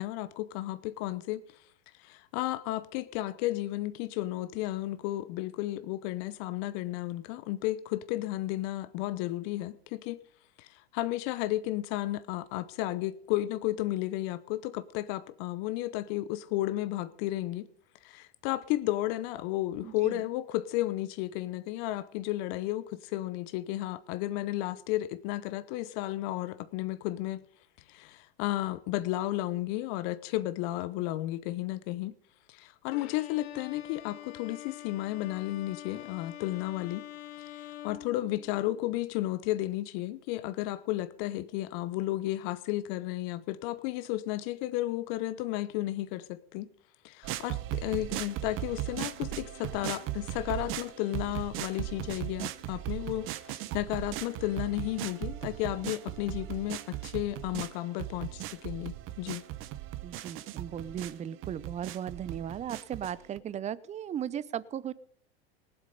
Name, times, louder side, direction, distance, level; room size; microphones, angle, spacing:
voice 1, 0.0-1.6 2.0-10.2 10.6-17.7 18.0-27.4 27.9-32.1 32.5-37.0 37.4-46.7 47.0-59.4, left 16 dB, 50° left, 0.8 m, -33 dB
voice 2, 19.8-20.2 60.0-64.9, right 9 dB, 20° right, 0.7 m, -37 dB
Bowed string instrument, 32.9-38.8, left 12 dB, 75° left, 1.7 m, -45 dB
sound 1, 47.2-63.4, right 15 dB, 45° right, 1.0 m, -38 dB
19.0 x 8.0 x 5.3 m
hypercardioid pair, 105°, 30 cm